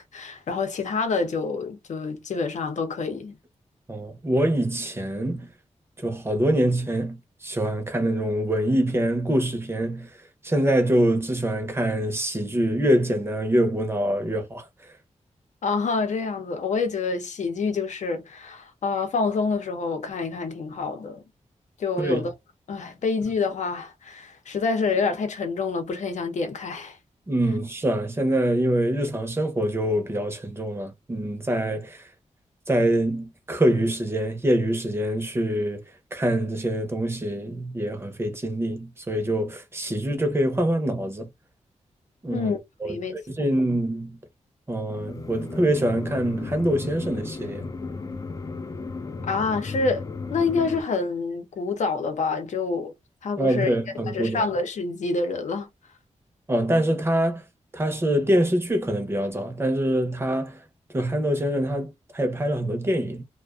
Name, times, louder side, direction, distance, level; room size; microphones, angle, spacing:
voice 1, 0.0-3.4 15.6-21.2 21.8-22.3 22.7-27.0 42.3-42.6 42.8-43.2 43.5-43.6 49.2-50.0 50.3-52.9 53.2-53.7 54.1-55.7, left 4 dB, 75° left, 0.7 m, -27 dB
voice 2, 3.9-5.5 6.0-10.1 10.4-14.7 22.0-22.2 27.3-32.0 32.7-35.8 36.1-41.3 42.2-42.5 42.8-43.0 43.4-44.2 44.7-47.7 53.4-54.5 56.5-57.4 57.7-60.6 60.9-63.2, right 1 dB, 20° right, 0.6 m, -24 dB
sound 1, 44.9-50.8, left 4 dB, 30° left, 0.3 m, -35 dB
2.4 x 2.2 x 2.3 m
wide cardioid pair, 135°, 12 cm